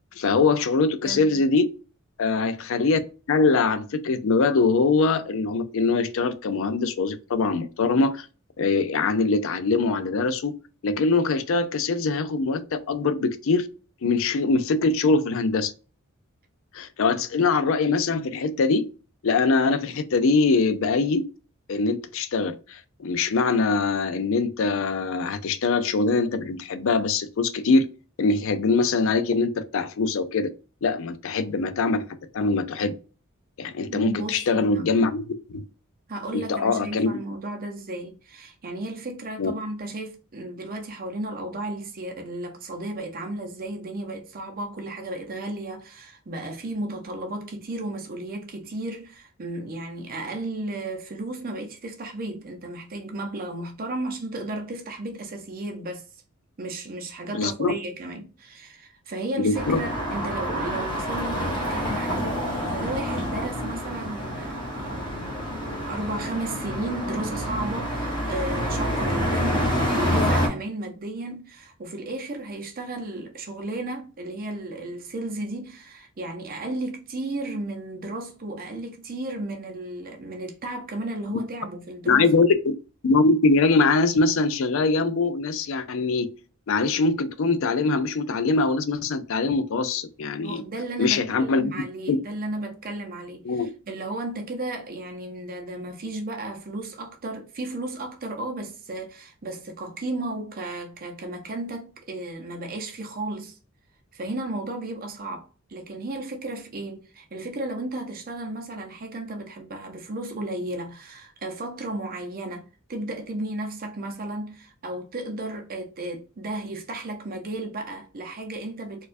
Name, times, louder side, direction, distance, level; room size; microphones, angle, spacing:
voice 1, 0.2-1.7 2.2-3.0 3.3-8.3 8.6-10.5 10.8-13.7 14.0-15.7 16.7-18.9 19.2-21.3 21.7-27.9 28.2-30.5 30.8-32.0 32.3-32.9 33.6-35.7 36.3-37.1 39.4-39.5 57.3-57.7 59.4-59.8 81.3-81.4 82.1-82.7 83.0-86.3 86.7-90.6 91.0-91.7 92.1-92.2 93.4-93.7, left 3 dB, 65° left, 0.4 m, -23 dB
voice 2, 1.0-1.4 33.9-34.8 36.1-56.1 56.6-62.4 62.7-65.2 65.9-82.4 90.4-103.6 104.1-119.1, right 2 dB, 40° right, 0.6 m, -34 dB
sound 1, 59.5-70.5, equal, 20° left, 1.1 m, -27 dB
4.3 x 2.3 x 2.5 m
head